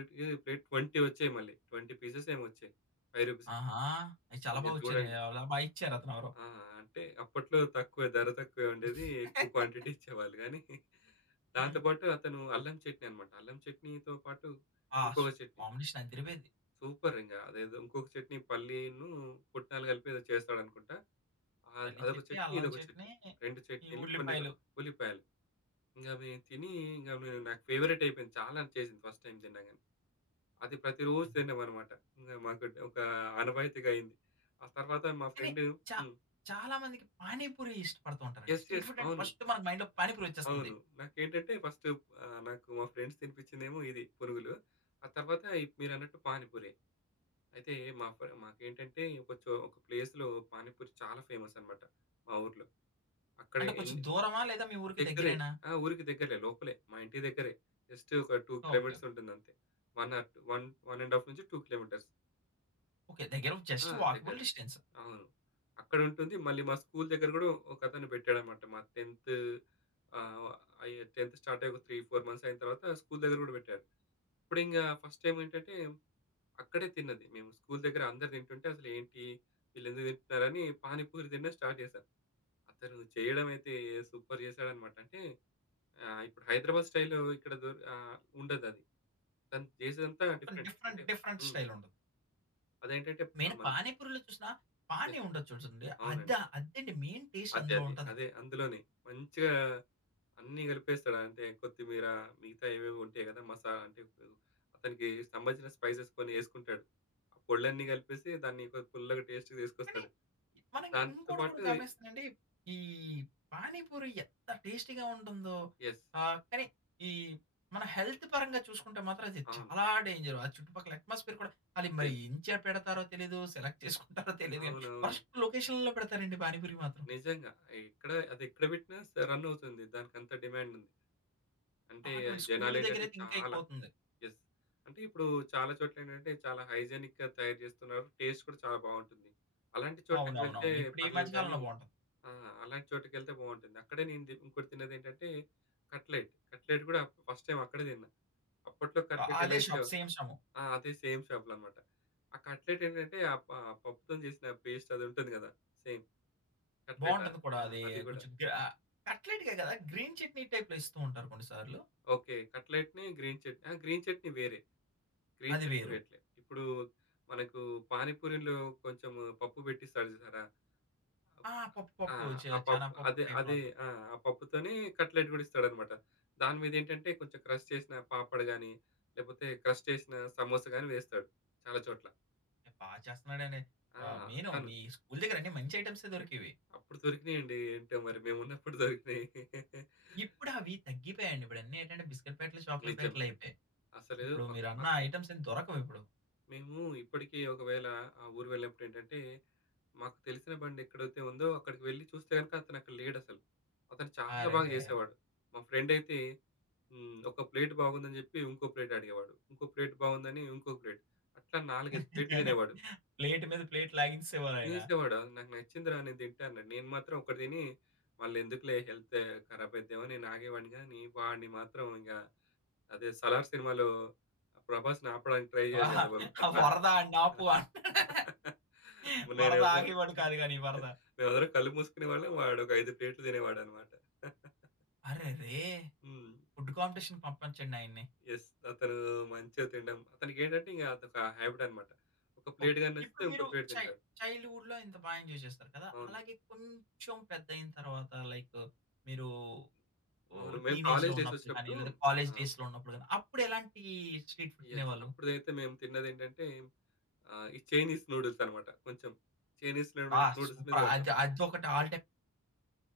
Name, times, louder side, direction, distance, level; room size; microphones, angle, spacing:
voice 1, 0.0-2.5 3.1-3.5 4.5-5.1 6.4-9.3 9.5-10.8 11.5-14.6 15.2-15.3 16.8-21.0 21.7-22.2 22.5-22.8 23.4-24.4 24.8-25.2 26.0-29.8 30.6-31.8 32.2-34.1 34.8-36.1 38.5-39.3 40.4-44.6 45.2-46.7 47.5-51.7 52.3-52.7 53.5-54.0 55.0-55.4 55.6-57.5 57.9-59.4 60.0-62.0 63.8-64.3 65.0-65.3 65.9-69.6 70.1-73.8 74.5-76.0 76.7-79.4 79.7-81.9 82.8-84.0 84.3-85.3 86.0-88.8 89.5-90.7 91.0-91.1 91.4-91.6 92.8-93.7 96.0-96.3 97.5-99.8 100.4-101.5 101.8-104.3 104.8-106.8 107.5-110.1 110.9-111.8 115.8-115.9 119.5-119.7 122.0-122.1 124.6-125.1 127.1-130.9 131.9-133.6 134.2-134.3 135.0-139.3 139.7-141.6 142.2-145.4 145.9-146.2 146.7-148.1 148.8-149.9 150.5-151.7 152.4-155.5 155.9-156.0 157.0-157.3 157.6-158.1 162.1-162.4 162.7-164.6 165.4-165.6 165.8-166.0 166.5-166.9 167.3-170.5 172.1-176.0 176.4-178.8 179.2-181.2 181.7-182.0 183.9-184.7 186.9-190.2 192.8-193.2 193.9-194.6 196.5-199.4 199.9-203.4 204.0-205.1 205.5-206.3 206.9-209.3 209.6-211.0 211.5-212.7 214.6-217.7 218.2-222.3 222.9-224.1 224.7-226.2 226.5-226.7 228.8-229.9 231.2-233.8 236.0-236.4 238.3-241.8 242.6-243.9 245.9-246.2 250.3-251.4 251.7-251.9 254.6-254.8 255.2-256.7 257.3-259.1 259.6-260.9, left 3 dB, 55° left, 0.8 m, -38 dB
voice 2, 3.5-6.3 9.3-9.5 11.6-11.8 14.9-15.2 15.6-16.4 21.8-22.0 22.3-23.3 23.8-24.5 35.4-35.5 35.9-36.0 36.4-40.7 53.6-55.5 58.6-58.8 63.2-64.8 90.5-91.9 93.3-94.5 94.9-98.1 109.9-110.0 110.7-112.3 112.7-113.2 113.5-115.7 116.1-116.7 117.0-117.4 117.7-127.0 132.1-133.9 140.1-141.8 149.2-150.4 157.0-158.7 159.1-161.8 165.5-166.0 171.4-172.9 173.3-173.5 182.8-183.6 184.0-186.5 190.1-193.5 194.3-196.0 204.3-204.9 211.9-212.5 212.8-214.9 225.7-228.3 229.0-230.9 235.0-235.9 236.6-238.0 243.2-243.9 244.2-248.7 249.0-249.7 250.3-255.1 260.1-262.0, equal, 60° right, 1.4 m, -37 dB
2.6 x 2.0 x 2.5 m
head